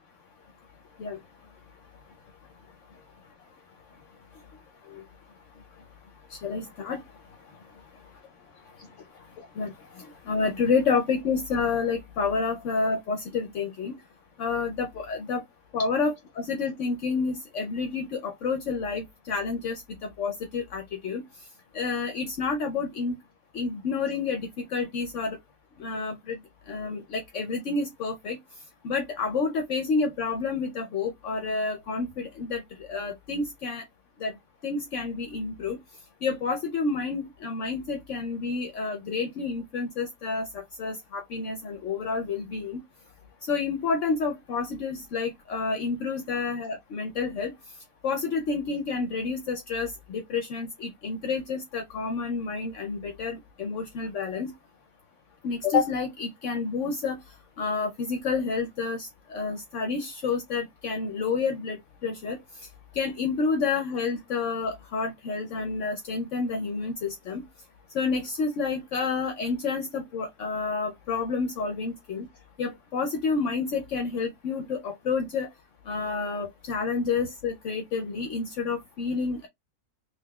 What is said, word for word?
Yeah. Shall I start? Yeah. Uh, today topic is uh, like power of uh, positive thinking. Uh, the po- the power of positive thinking is ability to approach a life challenges with a positive attitude. Uh, it's not about in- ignoring your difficulties or uh, pre- um, like everything is perfect, but about uh, facing a problem with a hope or a confidence that uh, things can that things can be improved. Your positive mind uh, mindset can be uh, greatly influences the success, happiness, and overall well-being. So, importance of positives like uh, improves the mental health. Positive thinking can reduce the stress, depressions. It encourages the common mind and better emotional balance. Next is like it can boost uh, uh, physical health. Uh, s- uh, studies shows that can lower blood pressure, can improve the health, uh, heart health, and uh, strengthen the immune system. So next is like uh, enhance the pro- uh, problem solving skill. A positive mindset can help you to approach uh, challenges creatively instead of feeling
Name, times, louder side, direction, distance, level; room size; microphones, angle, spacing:
voice 1, 6.3-7.0 9.6-14.0 14.4-15.4 15.7-21.2 21.7-23.2 23.5-25.4 25.8-26.4 26.7-28.4 28.8-33.8 34.2-34.3 34.6-35.8 36.2-42.8 43.4-47.5 48.0-54.5 55.4-57.2 57.6-62.4 62.9-67.4 67.9-72.3 72.6-75.5 75.9-79.5, left 4 dB, 65° left, 1.0 m, -29 dB
3.7 x 3.3 x 2.2 m
omnidirectional pair, 1.4 m